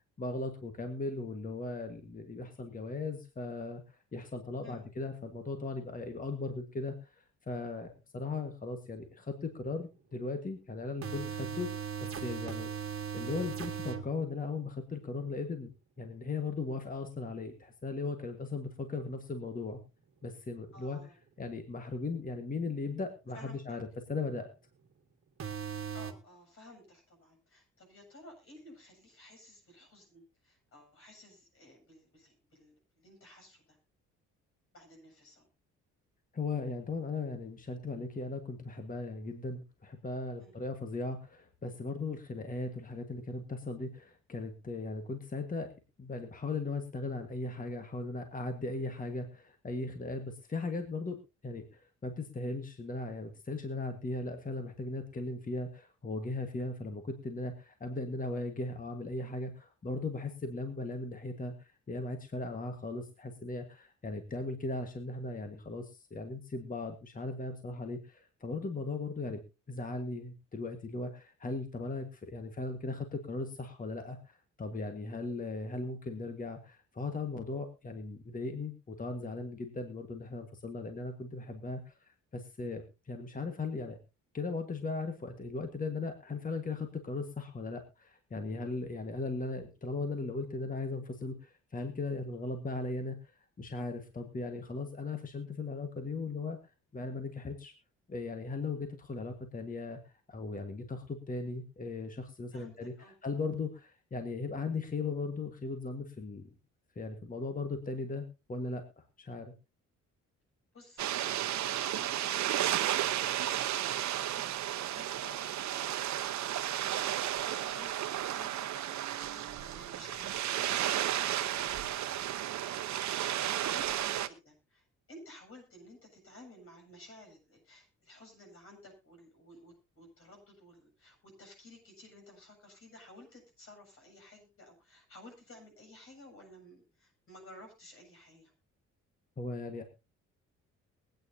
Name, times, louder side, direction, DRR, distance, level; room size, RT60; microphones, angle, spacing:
voice 1, 0.2-7.1 7.5-15.7 16.0-19.8 20.2-21.0 21.4-24.5 36.3-45.7 46.0-51.2 51.4-69.4 69.7-84.0 84.3-93.2 93.6-96.6 96.9-97.7 98.1-100.0 100.3-102.9 103.2-106.5 106.9-108.8 109.2-109.5 139.4-139.8, left 3 dB, 25° left, 6 dB, 1.6 m, -38 dB
sound 1, 9.5-9.6 11.0-14.1 25.4-26.1, right 8 dB, 45° right, 1.7 m, -38 dB
voice 2, 20.7-21.1 23.3-23.8 25.9-33.8 34.7-35.5 40.4-40.6 102.5-103.1 110.7-116.0 116.4-122.6 123.4-138.5, left 1 dB, 45° left, 4 dB, 7.9 m, -55 dB
sound 2, 111.0-124.3, right 12 dB, 65° right, 1.0 m, -33 dB
22.5 x 9.2 x 2.8 m, 0.28 s
cardioid pair, 90°, 30 cm